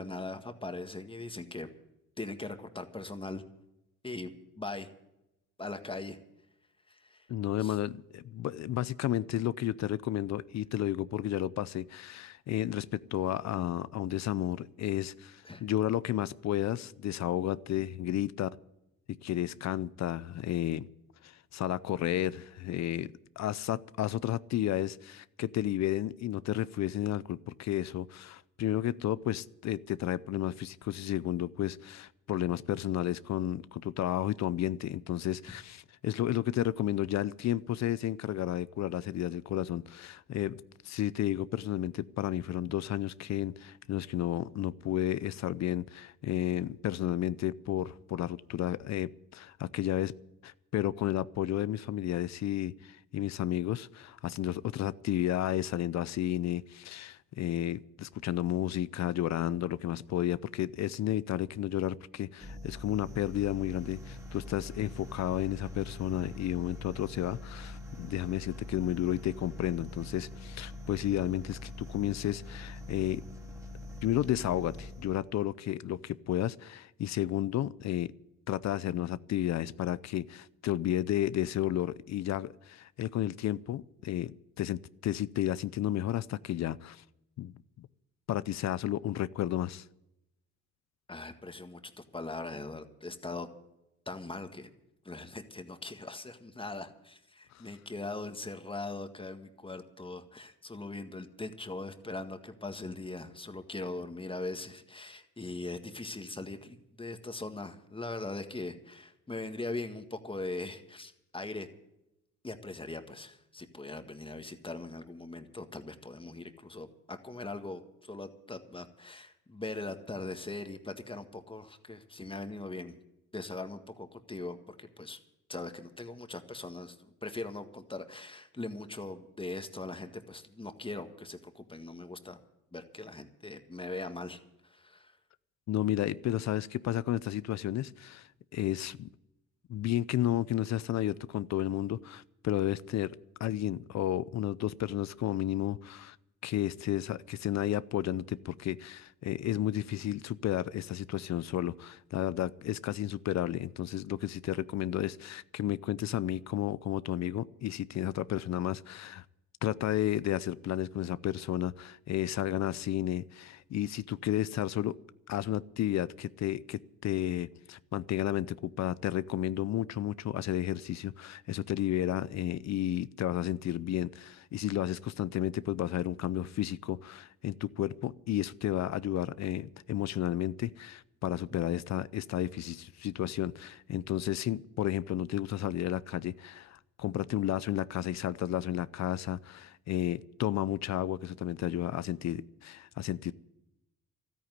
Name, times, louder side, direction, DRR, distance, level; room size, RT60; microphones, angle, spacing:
voice 1, 0.0-1.7 2.2-3.4 4.0-4.9 5.6-6.2 6.9-7.3 7.6-7.8 15.4-15.6 91.1-93.5 94.0-94.7 95.0-111.7 112.4-123.0 123.3-125.2 125.5-132.4 132.7-135.2, left 2 dB, 15° left, 8 dB, 1.7 m, -41 dB
voice 2, 7.3-18.5 19.2-20.9 21.2-23.1 23.4-50.1 50.4-73.2 74.0-78.1 78.5-87.0 87.4-87.9 88.3-89.8 135.7-139.1 139.7-146.2 146.4-159.2 159.6-165.0 165.3-193.3, left 12 dB, 65° left, 18 dB, 0.6 m, -32 dB
sound 1, 62.4-75.4, left 1 dB, 10° right, 2.8 m, -44 dB
13.5 x 9.2 x 9.8 m, 0.86 s
cardioid pair, 90°, 30 cm